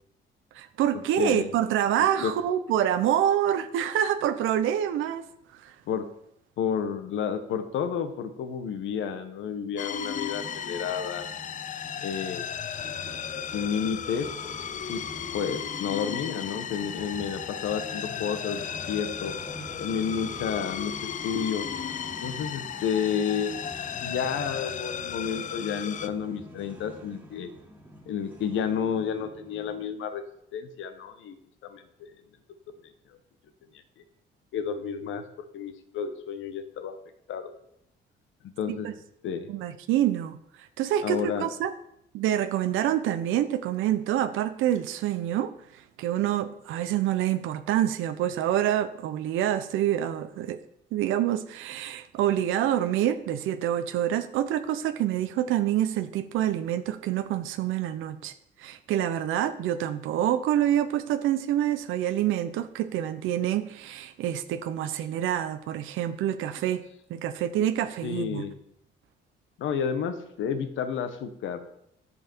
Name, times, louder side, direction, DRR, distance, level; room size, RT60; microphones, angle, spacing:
voice 1, 0.5-5.3 5.6-5.7 38.7-38.8 39.5-40.4 40.8-41.7 42.1-50.6 50.9-58.3 58.6-66.8 67.1-68.5, right 11 dB, 85° right, 10 dB, 0.6 m, -27 dB
voice 2, 1.2-1.5 2.2-2.3 5.9-6.1 6.6-11.3 12.0-12.5 13.5-14.3 14.9-15.0 15.3-19.4 19.8-21.7 22.2-23.5 24.0-27.5 28.1-30.2 30.5-31.4 31.6-32.1 34.5-35.2 35.5-37.0 37.3-37.5 38.4-38.9 39.2-39.5 41.0-41.5 68.0-68.6 69.6-71.6, left 7 dB, 75° left, 9 dB, 1.0 m, -31 dB
sound 1, 9.8-26.1, left 8 dB, 40° left, 0.4 m, -35 dB
sound 2, 10.1-29.9, right 1 dB, 10° right, 1.9 m, -46 dB
10.5 x 5.5 x 4.5 m, 0.76 s
cardioid pair, 90°, 20 cm